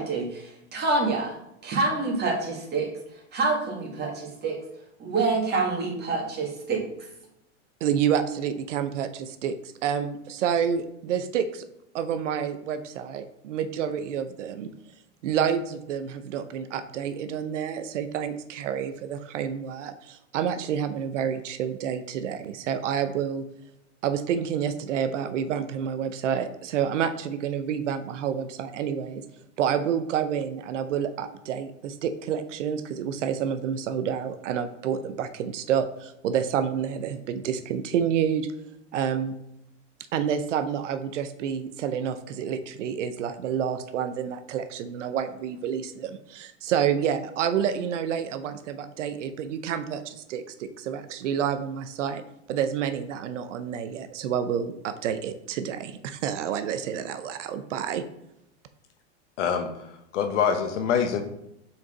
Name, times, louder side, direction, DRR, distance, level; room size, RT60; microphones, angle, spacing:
voice 1, 0.0-1.4 1.6-4.6 5.0-7.1, right 3 dB, 30° right, -1 dB, 2.1 m, -27 dB
voice 2, 7.8-11.6 11.9-14.7 15.2-23.4 24.0-29.2 29.6-38.5 38.9-39.3 40.1-52.2 52.5-58.0, right 8 dB, 85° right, 10 dB, 0.7 m, -29 dB
voice 3, 59.4-59.7 60.1-61.2, left 7 dB, 75° left, 6 dB, 1.1 m, -24 dB
5.8 x 4.5 x 3.8 m, 0.83 s
hypercardioid pair, 120°, 36 cm